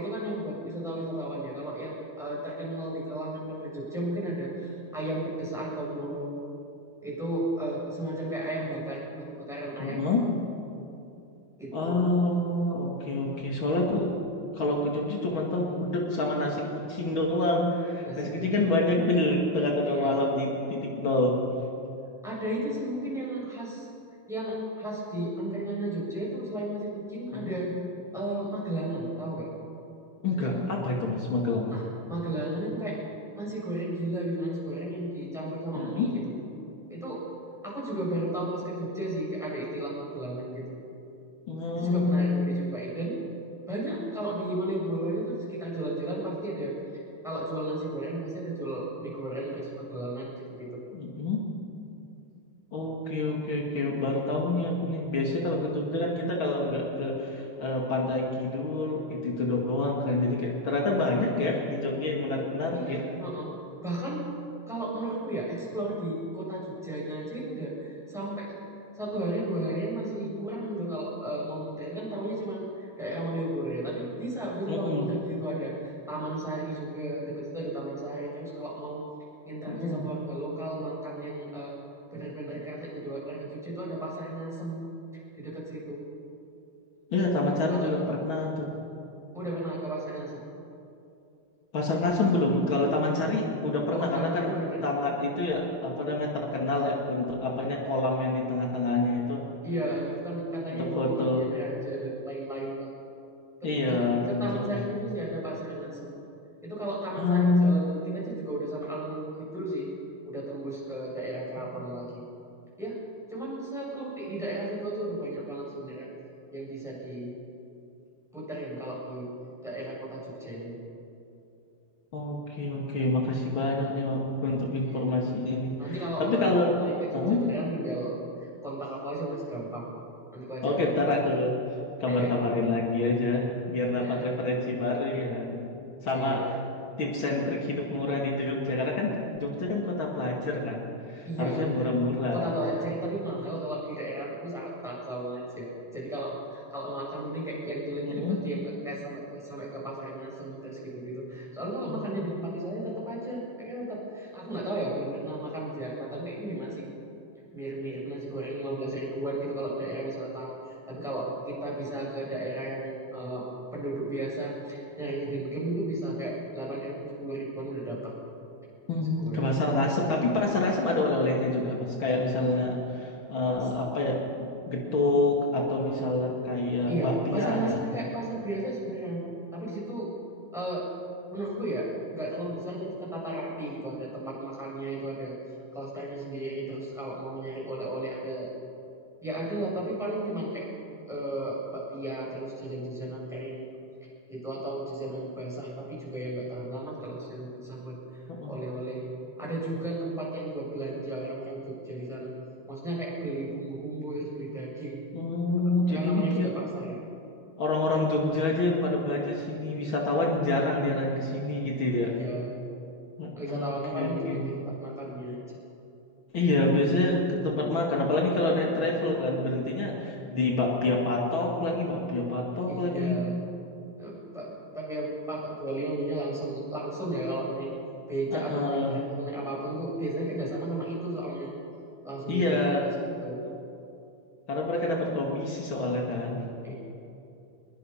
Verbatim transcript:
Itu kan yang buat wisatawan-wisatawan ya, kalau yang, eee, terkenal di kalangan warga Jogja mungkin ada ayam pedes Artomon, itu, eee, semacam kayak ayam bakar gitu, bakaran ayam Heeh. gitu. Itu. Oh, oke oke. Soalnya aku kalau ke Jogja cuman tahu gudeg sama nasi kucing doang. Nasi Nasi kucing kan banyak tuh tengah-tengah Iya. malam di titik nol. Ada itu sih mungkin yang khas yang khas di angkringannya Jogja itu selain nasi kucing Mhm. ada, eee, Magelangan, tahu nggak? Enggak, apa itu Mas Magelangan? Nah, Magelangan itu kayak nasi goreng gila gitu, nasi goreng yang dicampur sama Mhm. mie gitu. Itu aku juga baru tahu pas ke Jogja sih, kayak ada istilah Magelangan gitu. Itu juga menarik Oh. untuk dicobain dan banyak kalau di Malioboro itu kita jalan-jalan pasti ada kalau jual nasi goreng pasti ada jual mie goreng khas Magelangan gitu-gitu. Mhm. Oke oke oke, baru tahu nih aku nih. Biasanya kalau ke Jogja kan kita kalau nggak ke, eee, Pantai Kidul, itu-itu doang kan. Jadi kayak ternyata banyak ya di Jogja yang menarik-menarik Iya, ya. heeh. Bahkan kalau menurutku ya explore di kota Jogjanya aja itu udah sampai satu hari, dua harian masih kurang gitu kalau, eee, mau muterin kan taunya cuman daerah Malioboro ya, tapi bisa bisa banget Mhm. muter di situ, ada Taman Sari juga, dekat situ ada Taman Sari, terus kalau mau interaksi sama Mhm. warga lokal, makan yang, eee, bener-bener kerasa jadi warga Jogja itu ada Pasar Ngasem di dekat situ. Iya, Taman Itu Sari juga agak pernah tuh. udah pernah ke Pasar Ngasem? Pasar Ngasem belum. Kalau Taman Sari udah Oh pernah karena udah kan udah pernah? taman itu ya apa namanya terkenal ya untuk apanya kolam yang di tengah-tengahnya itu Iya, itu kan katanya untuk buat foto. permandian raja, lain-lain lah. Tapi Iya, di dekat Taman Sari betul. itu sih ada Pasar Ngasem. Itu kalau Taman Sari Ah, jalan dikit aja juga udah sampai alun-alun Kidul sih. Udah tembus ke daerah keraton lagi. Ya, cuman sekelumit di daerah situ aja udah banyak banget sebenarnya yang bisa diputerin kalau di daerah kota Jogja ini. oke oke. Makasih banyak nih Wak, untuk Iya. informasinya nih. Nanti kalau Tapi eh, kalau main ke Hah? Jogja beneran tinggal kontak aku aja Mas, gampang. Nanti aku ajak Oke, ntar aku jalan-jalan. kabar-kabarin lagi aja biar dapat Iya, referensi baru ya kan. Sama siap. tips and trik hidup murah di Jogja karena kan Jogja kan kota pelajar kan. Iya Harusnya bener. murah-murah. Kota pelajar tapi mahal kalau di daerah aku Sata sama aja. Jadi kalau kalau makan mending kayak yang nyelip-nyelip Mm-mm. tadi yang ke kayak sampai sampai ke Pasar Ngasem terus gitu-gitu. Soalnya kalau makannya di tempat wisata tetap aja kayaknya tetap aku nggak tahu ya belum pernah makan di Jakarta tapi kayaknya masih mirip-mirip nasi goreng lima belas ribuan gitu kalau daerah wisata. Tapi kalau kita bisa ke daerah yang eh, penduduk biasa nyari hidden gem itu bisa kayak delapan ribu sepuluh ribuan udah dapat nasi Hmm, ke goreng. Pasar Ngasem. Tapi Pasar Ngasem ada oleh-olehnya juga, Mas. Kayak misalnya eh, apa ya, getuk atau misalnya kayak Iya, bakpia pasar ada. Ngasem kayak pasar biasa sih beneran. Tapi di situ eh menurutku ya nggak terlalu besar tapi tertata rapi gitu. Ada tempat makannya itu ada klasternya sendiri. Terus kalau mau nyari oleh-oleh ada ya ada lah. Tapi paling cuman kayak eh bakpia terus jajan-jajanan kering gitu atau jajanan basah. Tapi juga yang nggak tahan lama kalau jajanan basah buat Heeh. oleh-oleh. Ada juga tempat yang buat belanja orang-orang Jogja di sana. Maksudnya kayak beli bumbu-bumbu terus beli daging. Hmm, jadi Karena namanya mungkin juga pasar ya. orang-orang Jogja aja yang pada belanja sini, wisatawan jarang jalan ke sini gitu ya. Iya, wisatawannya Oke paling oke. cuman di tempat makannya aja. Iya, biasanya ke tempat makan. Apalagi kalau naik travel kan, berhentinya di bakpia patok lagi, bakpia patok lagi. Iya, eh, Pak pakai patok dua puluh lima minyak langsung langsung ya kalau naik becak atau naik Heeh. Grab atau naik apapun tuh biasanya kerjasama sama itu soalnya langsung Iya, dijualin ke situ. karena mereka dapat komisi soalnya kan. Iya.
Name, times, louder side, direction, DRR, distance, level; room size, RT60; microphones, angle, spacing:
voice 1, 0.0-6.4 7.0-10.3 11.6-12.0 18.0-18.7 19.8-20.1 22.2-23.9 24.3-27.7 28.1-29.5 30.2-30.6 31.7-31.8 32.1-33.0 33.3-36.2 36.9-37.2 37.6-40.6 41.7-43.2 43.7-46.7 47.2-50.8 62.7-63.5 63.8-64.3 64.7-68.5 69.0-79.0 79.4-81.7 82.1-84.8 85.4-86.1 87.6-87.9 89.3-90.4 93.9-94.9 99.6-102.9 103.6-106.1 106.6-109.9 110.2-112.2 112.8-113.0 113.3-116.1 116.5-117.3 118.3-119.3 119.6-120.8 124.8-125.1 125.8-128.2 128.6-129.9 130.3-131.0 132.1-132.3 134.0-134.2 136.1-136.5 141.2-141.9 142.3-156.8 157.5-163.4 163.7-168.1 169.2-169.5 176.9-179.2 179.5-180.1 180.5-180.8 181.3-185.3 185.7-188.5 189.2-190.7 191.1-193.6 194.3-199.1 199.4-202.3 202.7-205.0 205.9-207.0 212.0-212.5 213.3-215.4 222.7-223.3 224.0-227.7 228.1-231.5 232.0-232.7 233.2-233.4 236.6-236.7, right 1 dB, ahead, -5 dB, 7.5 m, -34 dB
voice 2, 9.8-10.2 11.7-14.1 14.5-21.3 27.3-27.6 30.2-31.8 35.7-36.1 41.5-42.4 50.9-51.4 52.7-63.0 74.7-75.1 79.7-80.1 87.1-88.8 91.7-94.5 94.8-99.5 100.7-101.4 103.6-104.8 107.2-107.7 111.7-111.8 122.1-126.7 127.1-127.4 130.6-131.5 132.0-135.6 136.0-136.4 137.0-142.6 148.0-148.4 151.9-152.0 168.9-177.8 198.3-198.5 205.1-206.5 207.6-212.2 213.2-214.5 216.3-223.2 228.3-229.0 232.3-232.9 234.5-236.4, left 2 dB, 70° left, -1 dB, 3.0 m, -27 dB
24.0 x 22.0 x 5.8 m, 2.7 s
omnidirectional pair, 2.3 m